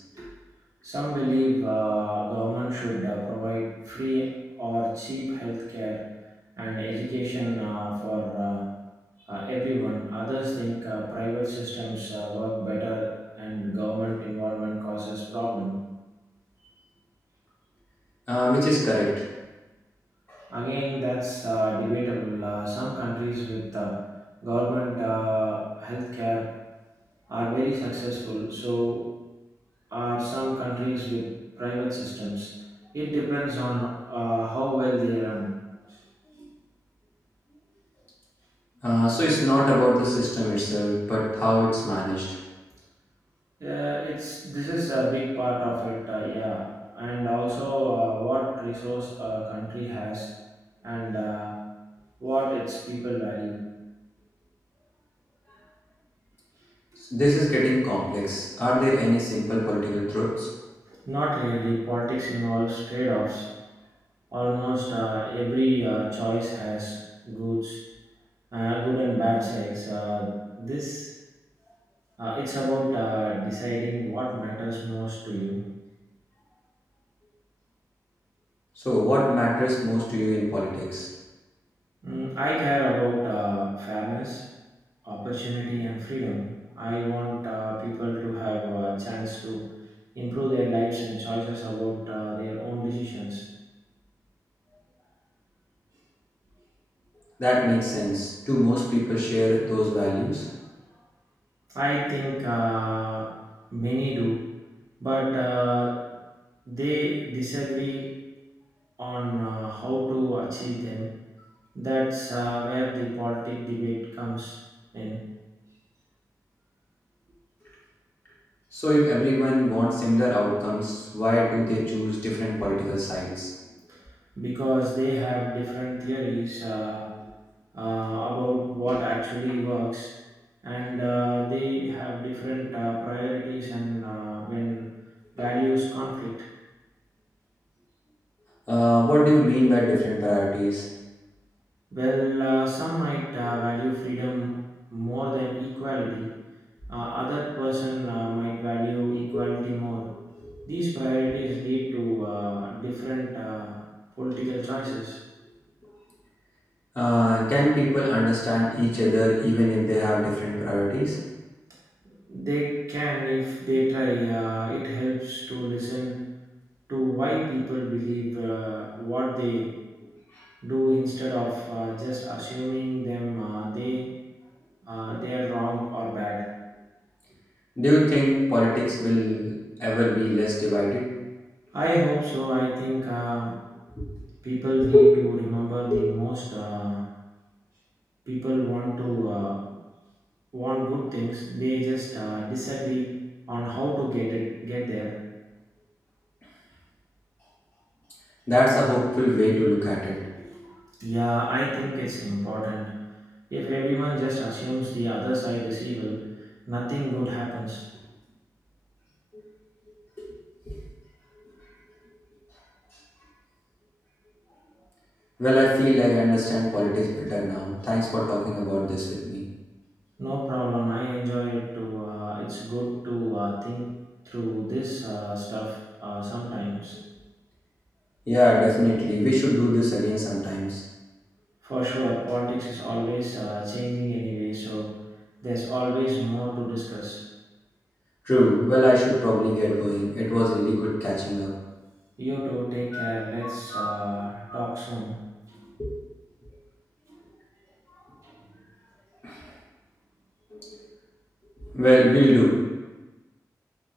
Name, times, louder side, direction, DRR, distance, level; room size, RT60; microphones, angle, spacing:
voice 1, 0.8-4.3 4.6-6.1 6.6-8.7 9.3-13.1 13.4-15.8 16.6-16.7 20.5-24.0 24.4-26.4 27.3-29.0 29.9-32.5 32.9-35.5 43.6-50.3 50.8-51.6 52.2-53.6 60.9-63.5 64.3-67.0 67.3-67.8 68.5-71.1 72.2-75.6 82.0-84.4 85.0-89.7 90.1-93.5 101.7-103.3 103.7-104.4 105.0-106.2 106.7-108.1 109.0-111.1 111.7-114.6 114.9-115.3 124.4-127.2 127.7-130.1 130.6-134.8 135.3-136.5 141.9-144.6 144.9-146.3 146.9-150.1 150.6-153.8 154.2-155.2 162.3-166.2 166.9-169.7 170.6-174.1 174.9-176.5 181.7-183.6 184.4-187.0 188.3-189.6 190.5-193.1 193.5-195.2 200.5-200.6 201.0-203.0 203.5-207.8 220.2-223.9 224.2-227.0 231.6-235.0 235.4-237.2 242.2-245.2 245.5-245.7 248.2-248.3, right 1 dB, 55° right, -7 dB, 0.9 m, -28 dB
voice 2, 18.3-19.2 38.8-42.4 57.1-60.5 78.8-81.1 97.4-100.5 118.7-123.5 135.4-135.5 138.7-140.9 149.3-149.4 150.4-150.5 156.9-161.2 177.8-181.1 184.9-185.0 185.9-186.0 198.5-200.2 209.3-209.4 210.7-210.8 215.4-219.4 228.3-230.8 238.2-241.5 242.9-243.0 243.7-244.0 245.8-245.9 249.2-249.4 250.5-250.8 251.7-252.5, equal, 30° left, -7 dB, 1.2 m, -23 dB
3.6 x 2.3 x 2.8 m, 1.1 s
cardioid pair, 50°, 7 cm